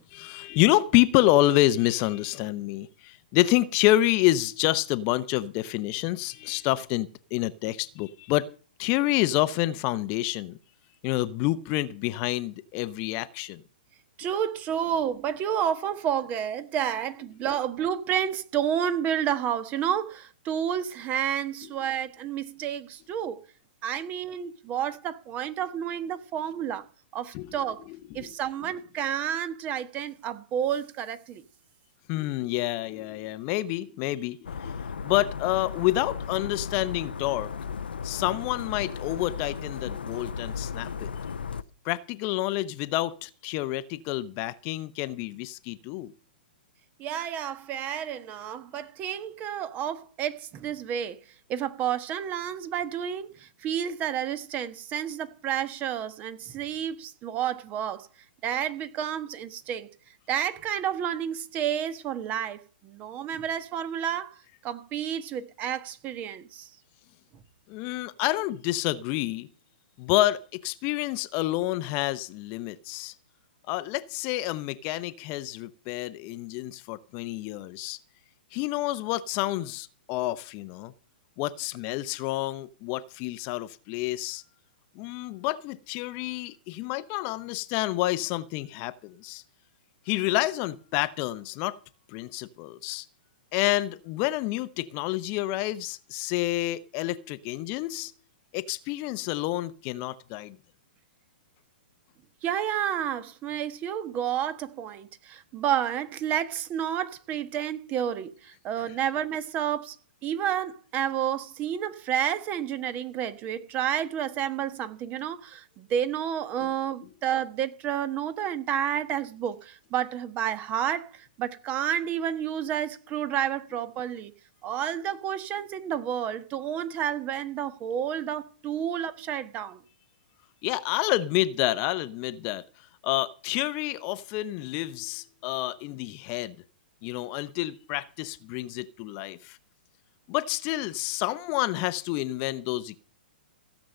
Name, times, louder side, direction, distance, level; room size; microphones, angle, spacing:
voice 1, 0.1-8.5 8.8-10.6 11.0-13.6 27.3-27.5 27.9-28.3 32.1-37.5 38.0-41.1 41.8-46.1 67.7-69.5 70.0-73.1 73.7-78.0 78.5-80.9 81.4-84.4 85.0-89.4 90.1-91.8 92.1-93.1 93.5-98.1 98.5-100.6 116.6-116.7 130.6-132.6 133.0-136.6 137.0-139.6 140.3-143.0, left 16 dB, 35° left, 0.8 m, -28 dB
voice 2, 14.2-23.4 23.8-26.8 27.1-27.8 28.1-31.4 47.0-51.2 51.5-58.1 58.4-59.9 60.3-64.3 64.6-66.7 102.4-109.9 110.2-124.3 124.6-129.8, right 9 dB, 30° right, 1.3 m, -30 dB
sound 1, 34.4-41.6, left 6 dB, 75° left, 0.7 m, -35 dB
16.0 x 7.3 x 6.6 m
figure-of-eight pair, 115°, 5 cm